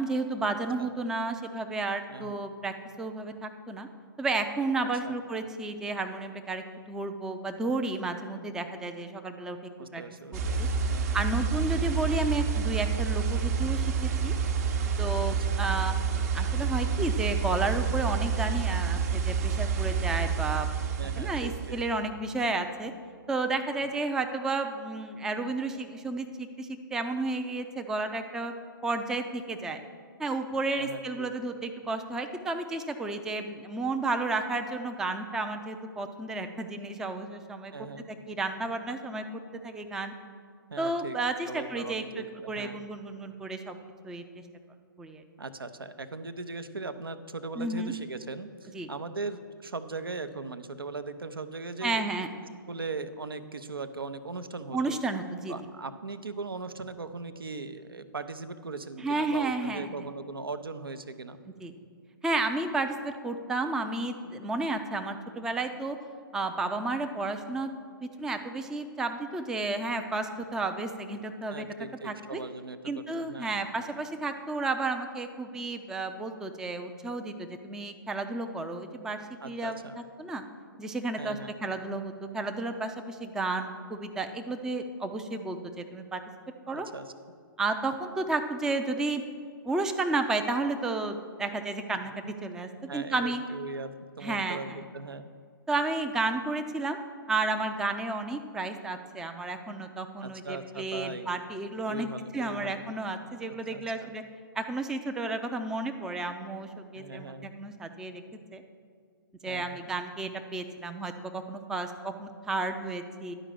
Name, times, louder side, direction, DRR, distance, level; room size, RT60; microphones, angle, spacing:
voice 1, 0.0-3.9 4.2-10.0 10.3-10.7 11.1-14.3 15.0-15.9 16.3-20.7 21.2-22.9 23.3-28.5 28.8-29.8 30.2-40.1 40.8-43.8 44.0-44.2 45.0-45.2 47.6-47.9 48.7-48.9 51.8-52.3 54.7-55.5 59.0-59.9 61.6-61.7 62.2-66.0 66.3-67.7 68.2-71.7 72.0-72.4 72.9-79.8 80.2-80.4 80.8-86.2 86.7-86.9 87.6-89.2 89.7-93.4 94.2-94.8 95.7-97.0 97.3-102.1 102.3-104.2 104.6-108.2 108.5-108.6 109.4-113.3, right 2 dB, 5° right, 6 dB, 0.4 m, -32 dB
voice 2, 2.1-2.4 4.8-5.1 9.8-11.2 15.3-15.4 21.0-21.8 23.8-23.9 30.8-31.3 37.7-38.1 40.7-41.2 41.5-42.8 45.4-52.3 52.7-55.0 55.5-61.4 71.5-73.5 79.4-80.0 81.2-81.8 86.9-87.1 92.9-95.3 100.2-101.3 101.9-102.8 103.7-104.1 107.0-107.5 109.5-109.9, right 3 dB, 75° right, 11 dB, 0.6 m, -39 dB
sound 1, 10.3-22.0, right 6 dB, 40° right, 0.8 m, -28 dB
11.0 x 5.1 x 7.4 m, 2.1 s
figure-of-eight pair, 120°, 12 cm